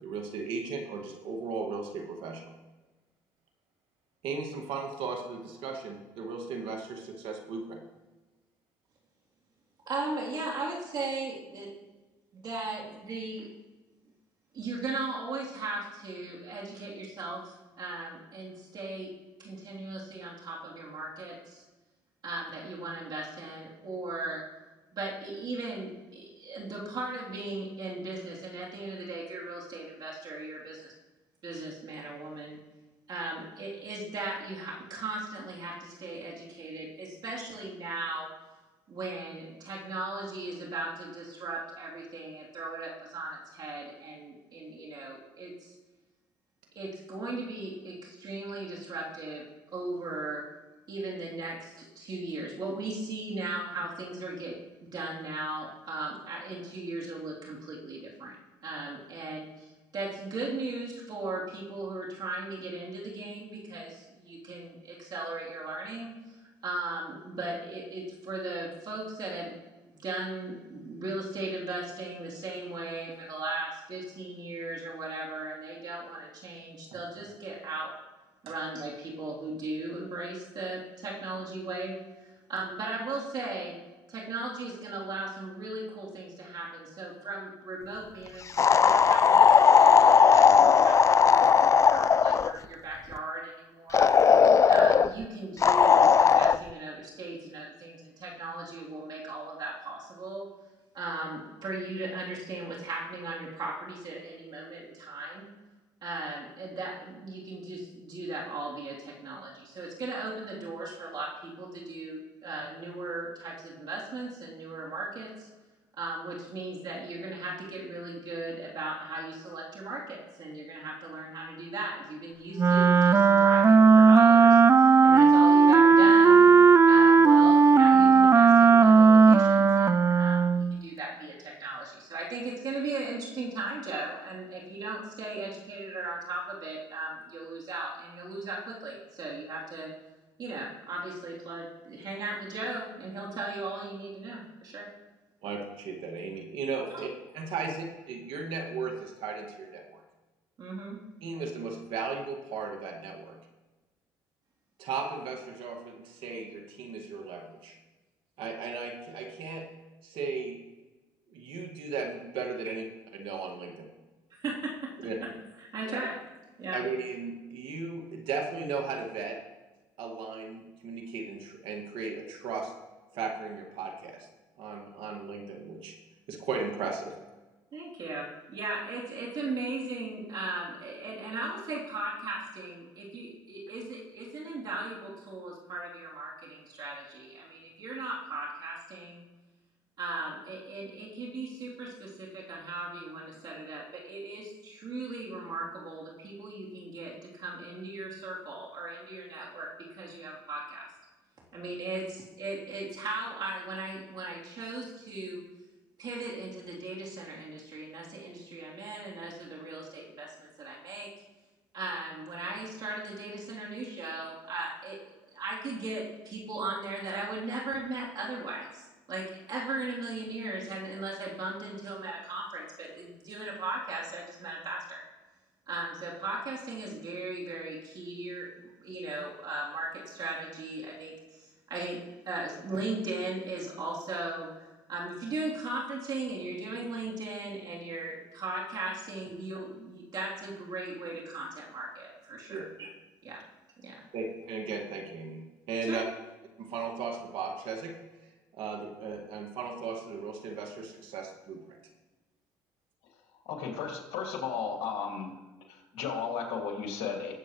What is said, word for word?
the real estate agent, or just overall real estate professional. Amy, some final thoughts to the discussion, the Real Estate Investor Success Blueprint. Um, yeah, I would say that, that the you're going to always have to educate yourself um, and stay continuously on top of your markets um, that you want to invest in, or but even the part of being in business, and at the end of the day, if you're a real estate investor, you're a business businessman or woman, um, it is that you have, constantly have to stay educated, especially now when technology is about to disrupt everything and throw it up on its head, and, and you know, it's it's going to be extremely disruptive over even the next two years. What we see now, how things are get done now, um, in two years it'll look completely different. Um, and that's good news for people who are trying to get into the game because you can accelerate your learning. Um, but it, it's for the folks that have done real estate investing the same way for the last fifteen years or whatever, and they don't want to change, they'll just get outrun by people who do embrace the technology wave. Um, but I will say, technology is going to allow some really cool things to happen. So from remote management, like your backyard anymore, uh, you can do investing in other states and other things, and technology will make all of that possible. Um, for you to understand what's happening on your properties at any moment in time, um, and that you can just do that all via technology. So it's going to open the doors for a lot of people to do uh, newer types of investments and newer markets, um, which means that you're going to have to get really good about how you select your markets, and you're going to have to learn how to do that. If you've been used to just driving for dollars, and that's all you've ever done, um, well, now you can invest in other locations, and um, you can do that via technology. So I think it's going to be an interesting time, Joe, and if you don't stay educated or on top of it, um, you'll lose out, and you'll lose out quickly. So you have to, you know, obviously plug, hang out with Joe, and he'll tell you all you need to know, for sure. Well, I appreciate that, Amy. You know, it, it ties in, your net worth is tied into your network. Mm-hmm. Team is the most valuable part of that network. Top investors often say their team is your leverage. I, and I, I can't say you do that better than any I know on LinkedIn. Yeah. I try. Yeah. I mean, you definitely know how to vet, align, communicate, and, tr- and create a trust factor in your podcast on, on LinkedIn, which is quite impressive. Thank you. Yeah, it's it's amazing, um, and, and I would say podcasting, if you is is an invaluable tool as part of your marketing strategy. I mean, if you're not podcasting, um, it, it, it can be super specific on however you want to set it up, but it is truly remarkable the people you can get to come into your circle or into your network because you have a podcast. I mean, it's it it's how I when I when I chose to pivot into the data center industry, and that's the industry I'm in, and those are the real estate investments that I make. Um, when I started the Data Center News Show, uh, it, I could get people on there that I would never have met otherwise, like ever in a million years, and unless I bumped into them at a conference. But doing a podcast, I just met them faster. Um, so podcasting is very, very key to your, you know, uh, market strategy. I think I think uh, LinkedIn is also. Um, if you're doing conferencing and you're doing LinkedIn and you're podcasting, you that's a great way to content market for sure. Yeah, yeah. And again, thank you. And uh, some final thoughts to Bob Cheswick, uh, the, uh, and final thoughts to the Real Estate Investor Success Blueprint. Okay, first, first of all, um, Joe, I'll echo what you said.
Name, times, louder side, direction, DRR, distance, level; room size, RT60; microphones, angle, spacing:
voice 1, 0.0-2.4 4.2-7.8 76.9-77.0 78.5-78.6 145.4-150.0 151.2-153.4 154.8-157.8 158.4-159.7 160.0-160.6 161.3-162.8 163.1-163.9 165.0-165.2 165.9-166.0 166.7-169.4 170.0-172.7 173.1-174.3 174.6-175.9 176.3-177.1 242.5-242.7 244.1-246.0 246.6-247.9 248.6-251.8, right 5 dB, 80° right, 3 dB, 2.1 m, -36 dB
voice 2, 9.9-11.7 12.3-13.5 14.5-21.6 22.2-24.4 24.9-30.9 31.4-32.6 33.1-38.3 38.9-45.5 46.7-49.4 49.7-50.4 50.9-58.3 58.6-59.7 59.9-66.1 66.6-69.5 69.9-77.9 78.4-82.0 82.5-83.8 84.1-94.1 94.7-100.5 100.9-105.5 106.0-115.5 116.0-124.6 125.0-126.5 126.9-139.9 140.4-144.9 146.9-147.0 150.6-151.0 162.6-162.7 164.3-164.9 165.2-165.3 165.6-166.2 166.6-166.8 177.7-189.2 190.0-200.9 201.5-205.4 206.0-211.1 211.7-215.0 215.3-225.0 225.7-228.5 228.8-231.1 231.7-242.9 243.2-243.4 243.8-243.9 245.9-246.0, right 2 dB, 55° right, -4 dB, 3.4 m, -37 dB
sound 1, 88.6-92.6 93.9-95.1 95.6-96.6, left 6 dB, 35° left, 0.4 m, -18 dB
Wind instrument woodwind instrument, 122.6-130.8, right 5 dB, 30° right, 0.5 m, -17 dB
voice 3, 253.5-255.3 255.7-257.3, left 6 dB, 90° left, 1 dB, 2.4 m, -34 dB
19.5 x 8.2 x 3.2 m, 1.2 s
supercardioid pair, 80°, 9 cm